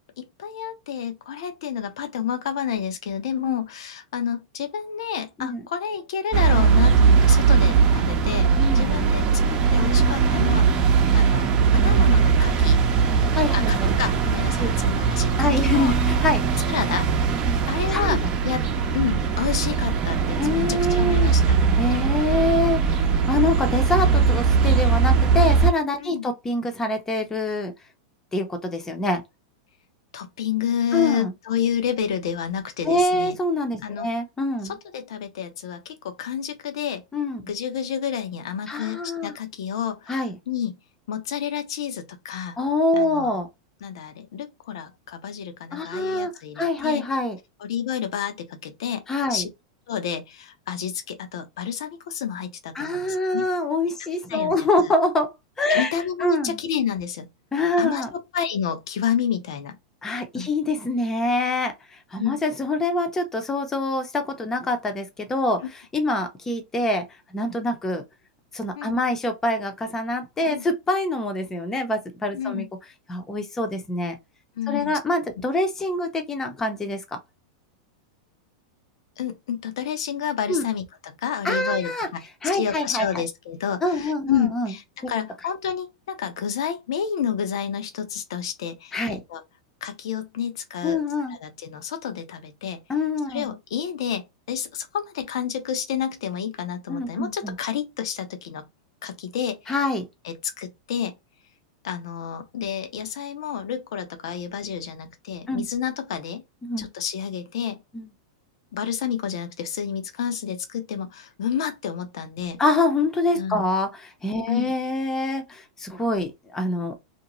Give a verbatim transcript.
いっぱいあって、これっていうのがパッて思い浮かばないですけど、でも、あの、自分で、あ、うん。これいけるだろうなと思って外で食べて、自分で作って美味しかったのは、あの、果物の柿あ、はいはいはい。柿か、ごめんなさい、つ私、はい。柿のはい。サラダ、あれは、サラダ。やうん、美味しかったって、うーめちゃくちゃ思いまん。した。へえ。あ、なんかデザートとしてではなくて、サラダうん。にトッピングされてるっていうことですよね？トッピングうん。というレベルではなくてですへえ、ね、そうなんですあの、ね。うん。外で食べたやつは結構完熟で、うん。ぐじゅぐじゅぐらいに甘くしたは柿をあ。はい。に、モッツァレラチーズとか、ああの、あ。なんだあれ、ルッコラかバジルかなんか、ああいうやあつ入あ、はいはいれて、はい。オリーブオイルバーってかけて、はい。塩で味付け、あとバルサミコ酢も入ってたあと思うんですね。あ、美味しそよう。うなやつ。見た目もめっうん。ちゃ綺麗なんですよ。甘じああ。ょっぱいの極みみたいな。あ、うん。いいですね。あ、うん。まぜそれはちょっと想像したことなかったですけど、うん。今聞いて、なんとなく、そのうん。甘いしょっぱいが重なって、酸っぱいのもですよね、バスバルうん。サミコ。あ、美味しそうですね。うん、それが、まずドレッシング的な感じですか？うん、うんと、ドレッシングはバルうん。サミコとかオあリーブオイルとかあ、はい塩コショウはいはいはい。ですけど、うんうんううん。んうん。だから、ほんとになんか具材メインの具材の一つとして、はい。えっと、柿をね、使うサうんうん。ラダっていうのを外で食べて、うーん。それを家で、で、そそこまで完熟してなくてもいいかなとうん思ったら、もうちょっとうんうん。カリッとした時の柿で、はい。え、作って、あの、で、野菜もルッコラとかああいうバジルじゃなくて、うん。水菜とかでうん。ちょっと仕上げて、うん。バルサミコじゃなくて普通にミツカン酢で作っても、うんまって思ったんで。ああ、ほんとですうん。か？へうん。え、すごい、あの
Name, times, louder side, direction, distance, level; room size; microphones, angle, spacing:
voice 1, 0.2-10.7 11.1-12.8 13.5-15.9 16.7-17.1 17.7-18.7 18.9-21.6 26.0-26.3 30.1-33.4 33.8-34.1 34.7-37.0 37.4-40.2 40.5-40.8 41.1-42.6 43.0-43.3 43.8-47.0 47.6-49.0 49.3-49.5 49.9-53.5 54.3-54.7 55.7-57.3 57.8-59.8 60.4-60.5 62.2-62.4 68.8-69.0 70.5-70.6 72.3-72.7 74.6-74.9 79.2-89.4 89.8-91.0 91.3-92.8 93.3-98.7 99.0-99.7 100.2-101.1 101.8-106.4 106.8-107.8 108.7-112.6 113.3-113.6 114.5-114.7, left 8 dB, 75° left, 0.7 m, -29 dB
sound 1, 6.3-25.7, right 5 dB, 35° right, 0.7 m, -20 dB
voice 2, 8.6-9.0 13.3-13.9 14.6-14.7 15.4-16.4 17.9-18.3 20.4-21.3 21.8-27.7 28.3-29.2 30.9-31.3 32.8-34.8 37.1-37.4 38.7-39.3 40.1-40.4 42.6-43.5 45.7-46.3 46.6-47.4 49.1-49.5 52.7-55.9 56.2-56.6 57.5-58.1 60.0-67.0 67.3-68.0 68.5-72.7 73.1-74.2 74.7-77.2 80.5-80.6 81.4-82.1 82.4-83.1 83.8-84.7 88.9-89.2 90.8-91.3 92.9-93.5 96.9-97.5 99.7-100.0 105.5-105.7 106.6-106.9 107.9-108.1 112.6-116.9, left 2 dB, 15° left, 0.7 m, -25 dB
2.6 x 2.2 x 3.0 m
hypercardioid pair, 125°, 3 cm